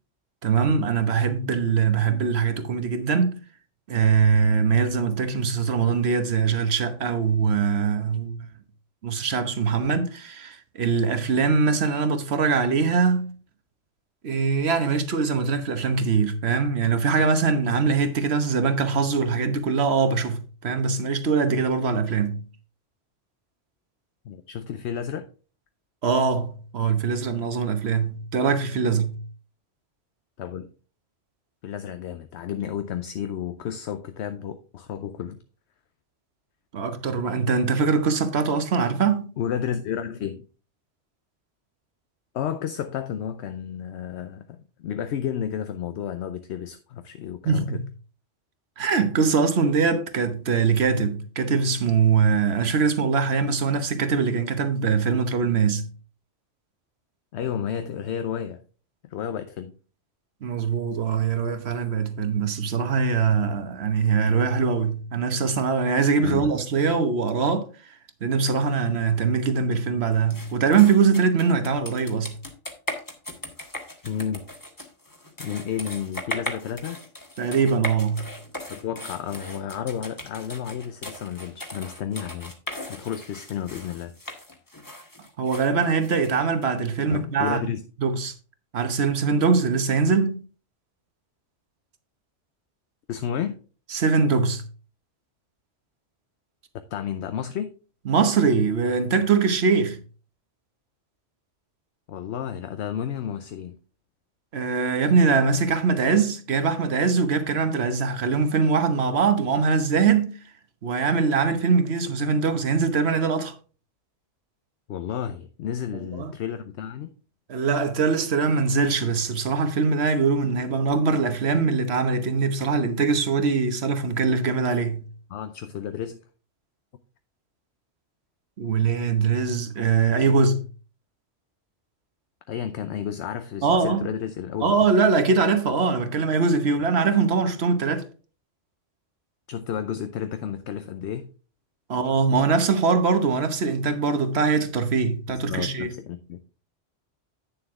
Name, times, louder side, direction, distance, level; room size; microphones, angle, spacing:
voice 1, 0.4-3.4 3.9-8.5 9.0-13.3 14.2-22.4 26.0-29.2 36.7-39.3 47.4-47.8 48.8-55.9 60.4-67.7 68.2-72.3 77.4-78.3 85.4-87.6 88.0-88.3 88.7-90.4 93.9-94.6 98.1-100.0 104.5-110.4 110.8-113.5 115.9-116.3 117.5-125.0 128.6-130.6 133.6-134.1 134.6-138.1 141.9-145.9, right 5 dB, 60° right, 1.2 m, -22 dB
voice 2, 24.2-25.3 30.4-30.7 31.6-35.4 39.4-40.4 42.3-47.8 57.3-58.6 59.1-59.7 66.2-66.5 74.0-74.4 75.4-77.0 78.7-82.5 82.9-84.1 87.1-87.8 93.1-93.6 96.9-97.7 102.1-103.8 114.9-117.1 125.3-126.2 132.5-134.9 139.5-141.3 145.3-146.4, left 9 dB, 70° left, 0.9 m, -31 dB
sound 1, 70.3-86.7, left 1 dB, 15° left, 1.3 m, -38 dB
9.2 x 6.9 x 3.6 m
omnidirectional pair, 1.2 m